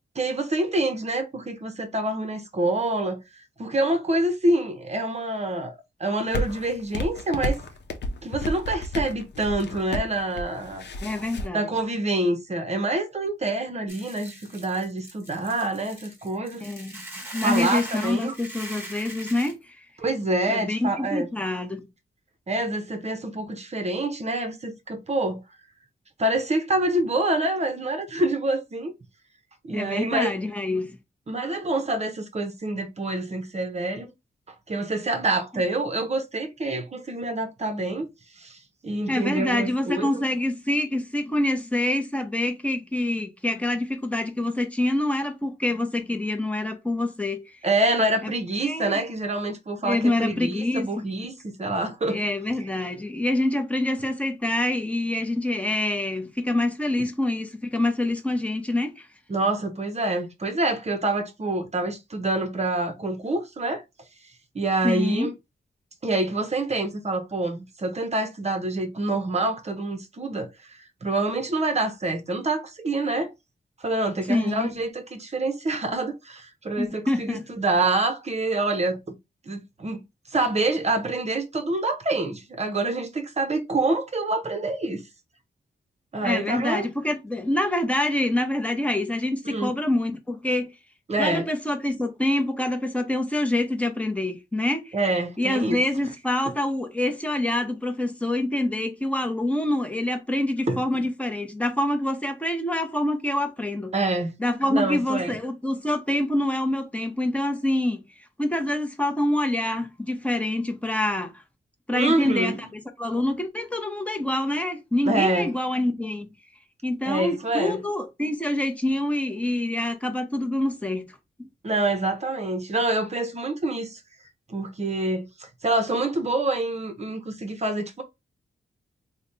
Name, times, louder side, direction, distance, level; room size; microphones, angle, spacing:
voice 1, 0.2-5.7 6.0-7.6 8.2-10.8 11.5-16.6 17.4-18.3 20.0-21.3 22.5-25.4 26.2-28.9 29.6-30.4 31.3-34.1 34.5-38.1 38.4-40.2 47.6-52.2 59.3-63.8 64.5-65.3 66.0-73.3 73.8-79.2 79.5-80.0 80.3-85.0 86.1-86.9 89.5-89.7 91.1-91.5 94.9-95.8 100.7-100.8 103.9-104.3 104.7-105.4 111.9-112.6 115.1-115.5 117.1-117.8 121.6-124.0 124.5-128.0, right 2 dB, 35° right, 0.7 m, -26 dB
sound 1, 6.3-11.5, left 1 dB, 65° left, 0.7 m, -31 dB
voice 2, 11.0-11.6 16.6-17.1 17.3-19.8 20.5-21.9 29.7-30.9 39.1-47.6 48.6-49.0 49.8-51.1 52.1-59.1 64.8-65.3 74.3-74.8 76.8-77.5 86.2-90.7 91.2-95.0 95.4-103.9 104.4-108.0 108.4-111.3 111.9-112.7 113.0-116.3 116.8-121.1 121.4-121.5, left 1 dB, 5° left, 0.7 m, -26 dB
Hiss / Boiling, 13.9-19.5, right 1 dB, 10° right, 1.2 m, -40 dB
3.2 x 2.1 x 3.9 m
wide cardioid pair, 100°, 19 cm